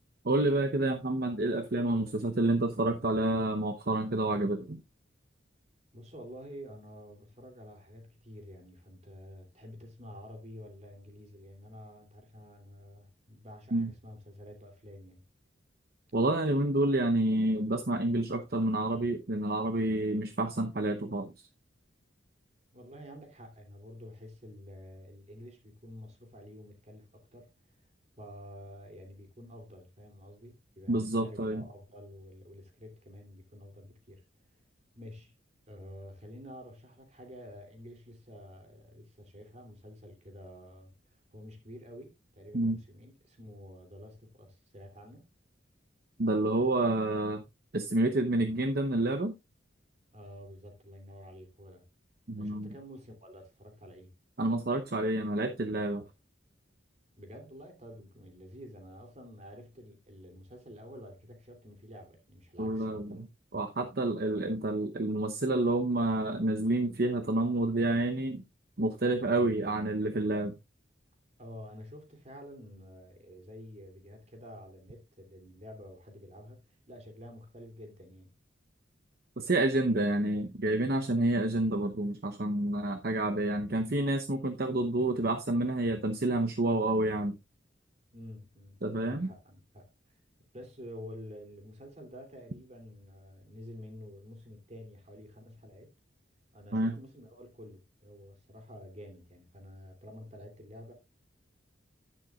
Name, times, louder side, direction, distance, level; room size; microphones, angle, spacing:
voice 1, 0.2-4.8 13.7-13.9 16.1-21.3 30.9-31.6 42.5-42.8 46.2-47.4 47.7-49.3 52.3-52.7 54.4-56.0 62.6-63.3 63.5-68.4 68.8-70.5 79.4-87.4 88.8-89.3 96.7-97.0, right 2 dB, 55° right, 0.9 m, -29 dB
voice 2, 5.9-15.2 22.7-27.5 28.2-34.2 34.9-35.3 35.7-45.3 50.1-51.8 52.4-54.1 57.2-63.0 69.2-69.4 71.4-78.3 88.1-89.9 90.5-95.9 96.5-100.9, equal, 35° right, 2.9 m, -49 dB
11.0 x 10.5 x 2.4 m
head